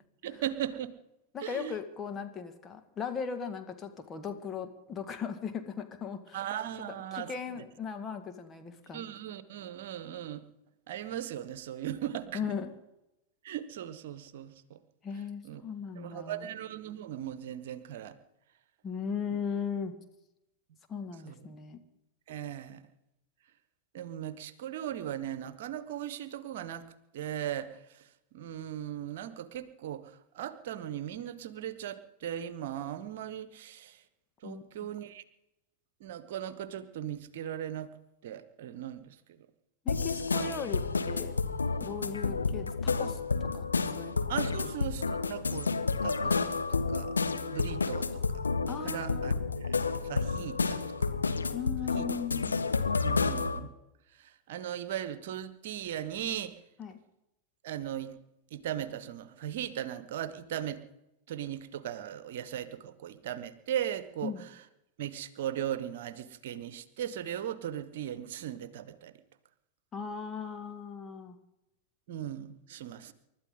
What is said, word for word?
なんかよくこう、なんていうんですか、ラベルがなんかちょっとこう、ドクロ、ドクロっていうかなんかもう、ちょっと危ああ、そう険ですね。なマークじゃないですか。うんうんうんうんうん。ありますよね、そういうマーク。うん。そうそうそうそへえ、う。うん。そうなでも、ハバんだ。ネロの方がもう全然辛い。うーん。そうなんでそう。すね。ええ。でもメキシコ料理はね、なかなか美味しいとこがなくて、うーん、なんか結構あったのにみんな潰れちゃって、今あんまり東京になかなかちょっと見つけられなくて、あれなんですけど。メキシコ料理ってどういう系ですタコスとかそういう感あ、そうじですか？そうそう、タコ、タコとか、ブリトーとか、あら、ああ、えーファヒータとか、うーファヒータ。ん。うんうん。あの、いわゆるトルティーヤに、はい。あの、い炒めたその、ファヒータなんかは炒め、鶏肉とか野菜とかをこう炒めて、こう、うん。メキシコ料理の味付けにして、それをトルティーヤに包んで食べたりとか、ああ、うん、します。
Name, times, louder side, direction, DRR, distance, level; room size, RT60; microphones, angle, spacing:
voice 1, 0.2-1.0 1.4-1.8 6.3-7.3 8.9-10.4 10.9-12.5 13.4-14.8 15.4-15.6 16.0-18.2 21.3-21.4 22.3-22.8 23.9-26.9 27.1-27.7 28.3-34.0 34.4-35.2 36.0-37.9 38.2-39.1 44.3-45.7 46.0-46.4 46.7-47.2 47.5-48.2 48.8-50.8 51.9-52.0 53.0-53.7 54.2-56.5 57.6-58.1 58.5-60.8 61.3-64.6 65.0-69.1 72.1-73.1, right 10 dB, 55° right, 14 dB, 1.3 m, -38 dB
voice 2, 1.3-6.5 6.9-9.0 12.3-12.7 15.0-16.5 18.8-19.9 20.9-21.8 34.4-34.9 39.9-41.4 41.8-43.2 43.5-43.7 43.9-44.1 48.7-49.4 51.5-52.5 56.8-57.0 64.2-64.4 69.9-71.4, left 6 dB, 25° left, 6 dB, 1.9 m, -38 dB
sound 1, 39.9-53.6, left 4 dB, 75° left, 1.0 m, -30 dB
29.0 x 13.0 x 3.9 m, 0.89 s
figure-of-eight pair, 90°, 0 cm